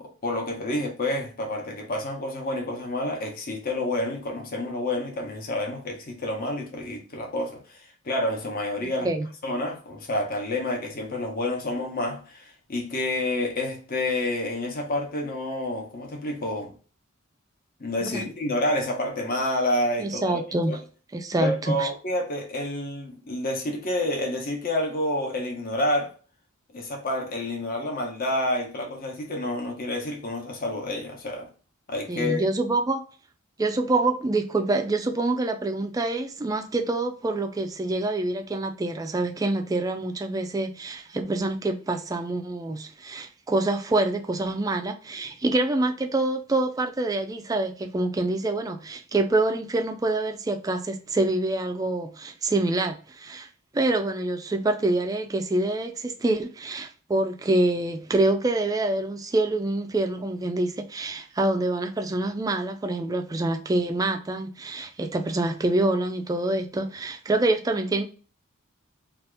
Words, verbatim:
por lo que te dije, pues, aparte de que pasan cosas buenas y cosas malas, existe lo bueno y conocemos lo bueno y también sabemos que existe lo malo y, to- y toda la cosa. Claro, en su mayoría las Sí, personas, o sea, está el lema de que siempre los buenos somos más y que este, en esa parte no, ¿cómo te explico? No decir no, ignorar esa parte mala y todo exacto, eso. exacto. Pero fíjate, el, el decir que, el decir que algo, el ignorar esa parte, el ignorar la maldad y toda la cosa que existe, no, no quiere decir que uno está a salvo de ella. O sea, hay Sí, que, yo supongo, yo supongo, disculpa, yo supongo que la pregunta es más que todo por lo que se llega a vivir aquí en la tierra. Sabes que en la tierra muchas veces hay personas que pasamos cosas fuertes, cosas malas, y creo que más que todo, todo parte de allí, ¿sabes? Que como quien dice, bueno, ¿qué peor infierno puede haber si acá se, se vive algo similar? Pero bueno, yo soy partidaria de que sí debe existir, porque creo que debe de haber un cielo y un infierno, como quien dice, a donde van las personas malas, por ejemplo, las personas que matan, estas personas que violan y todo esto. Creo que ellos también tienen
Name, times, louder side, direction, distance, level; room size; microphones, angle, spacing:
voice 1, 0.0-9.1 9.4-16.7 17.8-20.4 20.7-20.8 21.4-26.1 26.7-31.5 31.9-32.4, left 1 dB, 45° left, 0.8 m, -29 dB
voice 2, 20.0-20.8 21.1-21.9 32.1-33.0 33.6-53.5 53.7-68.0, right 2 dB, 20° right, 0.3 m, -26 dB
2.7 x 2.4 x 3.3 m
head